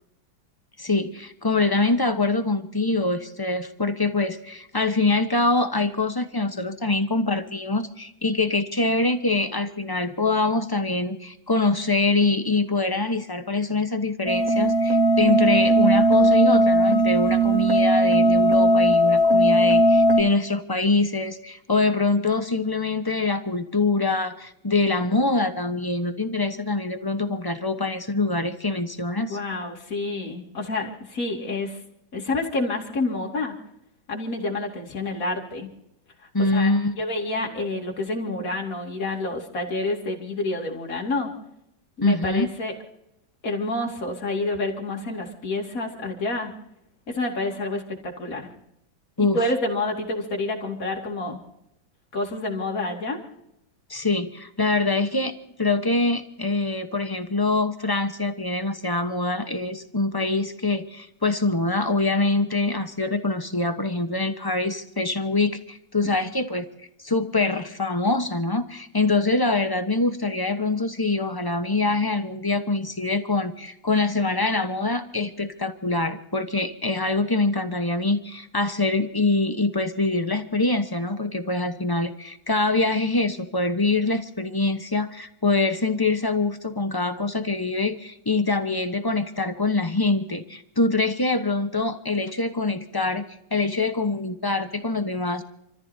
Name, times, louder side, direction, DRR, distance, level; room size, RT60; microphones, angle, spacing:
voice 1, 0.8-29.4 36.3-36.9 42.0-42.5 49.2-49.4 53.9-66.6 67.0-93.2 93.5-95.4, left 3 dB, 20° left, 8 dB, 0.6 m, -24 dB
sound 1, 14.3-20.2, right 1 dB, 50° right, 2.9 m, -18 dB
voice 2, 29.3-31.8 32.1-33.5 34.1-35.7 36.2-36.7 37.0-41.3 42.0-42.7 43.4-46.5 47.1-48.5 49.2-51.4 52.1-53.2, left 2 dB, 45° left, 1 dB, 3.1 m, -28 dB
29.5 x 14.0 x 2.7 m, 0.80 s
omnidirectional pair, 2.1 m